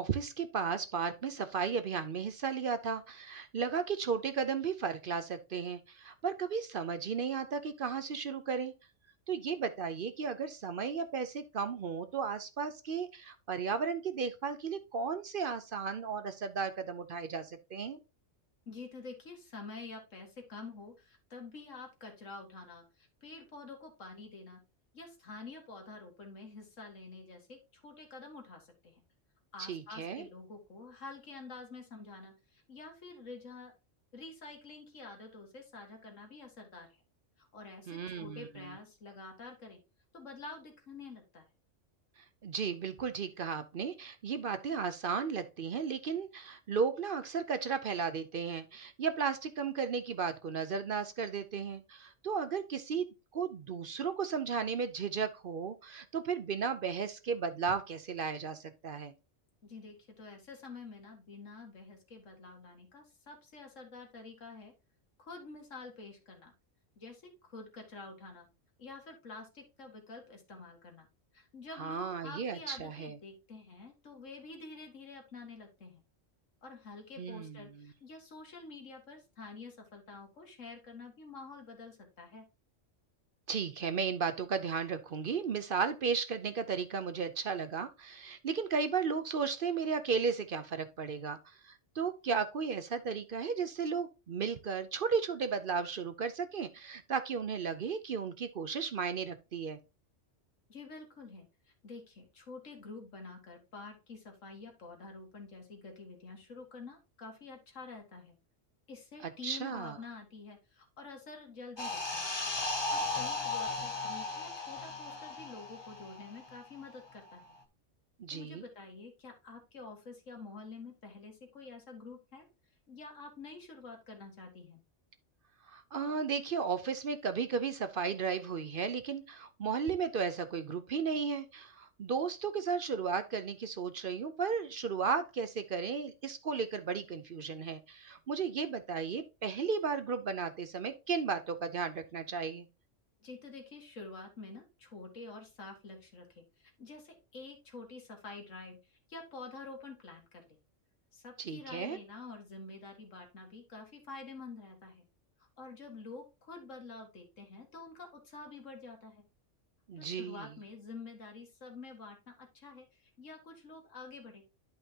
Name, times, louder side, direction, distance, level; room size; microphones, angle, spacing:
voice 1, 0.0-8.7 9.3-18.0 29.6-30.3 37.9-38.8 42.4-53.1 53.3-59.1 71.8-73.2 77.2-77.9 83.5-91.4 91.6-99.8 109.2-110.0 118.2-118.6 125.7-142.7 151.4-152.0 159.9-160.5, right 6 dB, 55° right, 0.7 m, -34 dB
voice 2, 18.7-24.6 24.9-29.0 29.5-33.7 34.1-36.9 37.4-39.8 40.1-41.5 59.6-64.7 65.2-66.5 67.0-68.5 68.8-71.1 71.3-76.0 76.6-82.4 100.7-101.5 101.8-108.3 108.9-112.3 112.9-117.6 118.3-122.5 122.9-124.8 143.2-150.5 151.1-155.0 155.6-159.2 160.0-164.4, left 3 dB, 85° left, 2.2 m, -48 dB
sound 1, 111.8-116.8 117.1-117.3, left 2 dB, 25° left, 1.0 m, -36 dB
11.0 x 5.3 x 2.8 m
omnidirectional pair, 1.3 m